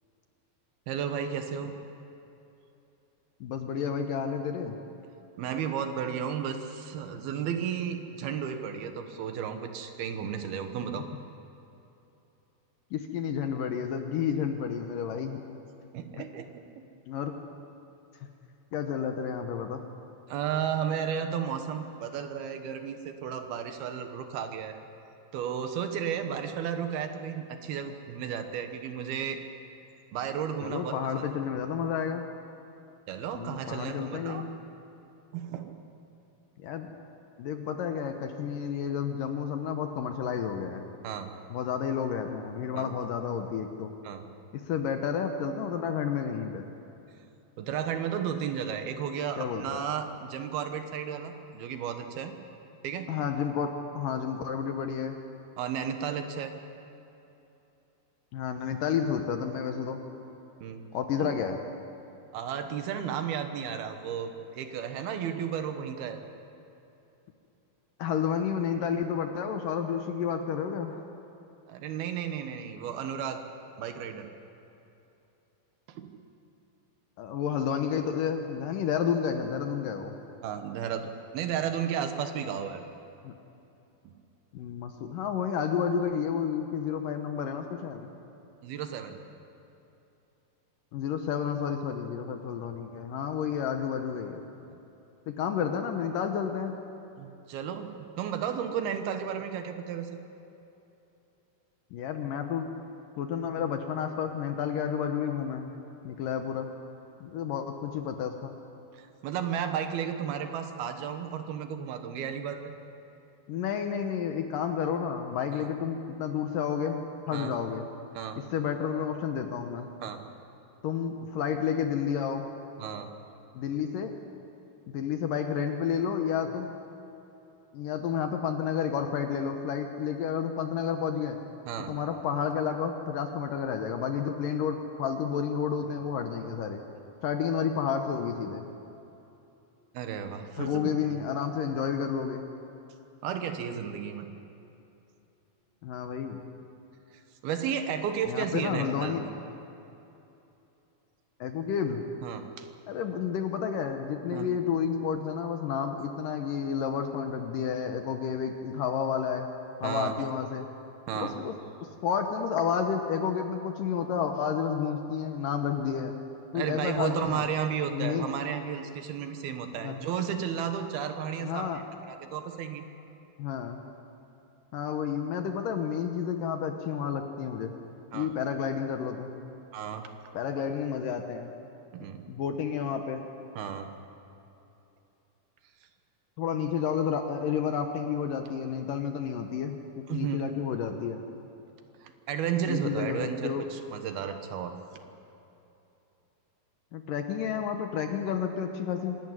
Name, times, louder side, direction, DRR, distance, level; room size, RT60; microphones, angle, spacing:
voice 1, 0.9-1.9 5.4-11.1 15.9-16.5 16.8-16.9 20.3-24.8 25.3-29.4 30.1-31.3 33.1-34.5 35.3-35.7 41.0-41.3 42.7-42.9 44.0-44.3 47.6-52.4 52.8-53.1 55.6-56.6 60.6-60.8 61.2-61.3 62.3-66.2 71.7-73.4 73.8-74.3 75.9-76.1 80.4-82.8 84.0-84.1 88.6-89.2 94.7-94.8 97.2-97.9 98.2-100.1 108.9-112.7 115.5-115.7 117.3-117.6 118.1-118.4 120.0-120.2 122.8-123.1 131.7-131.9 135.9-136.0 137.0-137.1 139.9-141.2 143.2-144.3 147.4-149.3 152.2-152.7 154.3-154.5 159.8-160.2 161.1-161.4 166.5-171.8 172.1-172.9 178.1-178.3 179.7-180.1 181.9-182.2 183.6-183.9 190.1-190.4 192.0-194.7, right 8 dB, 75° right, 7 dB, 3.1 m, -33 dB
voice 2, 3.4-4.8 12.9-15.4 17.1-17.3 18.7-19.8 30.6-32.3 33.4-34.5 36.6-36.9 37.4-40.8 41.5-43.9 44.5-46.7 49.4-49.8 53.1-55.2 58.3-60.0 60.9-61.6 68.0-71.0 77.2-80.1 83.2-83.3 84.5-88.1 90.9-94.4 95.3-96.8 101.9-102.7 103.2-105.7 106.0-106.7 107.2-108.6 113.5-117.9 118.4-119.9 120.8-122.5 123.5-124.1 124.9-126.7 127.7-131.4 131.9-136.8 137.2-138.6 140.6-142.5 145.8-146.4 148.2-149.2 151.4-152.0 152.9-159.5 159.8-160.7 161.1-161.6 162.0-166.2 166.5-167.4 167.9-168.3 169.8-170.0 171.4-171.8 173.4-173.8 174.7-177.7 178.1-179.3 180.3-181.5 182.3-183.2 186.4-191.2 192.7-193.6 196.9-199.2, left 7 dB, 70° left, 6 dB, 2.4 m, -31 dB
26.0 x 12.5 x 9.8 m, 2.9 s
omnidirectional pair, 4.5 m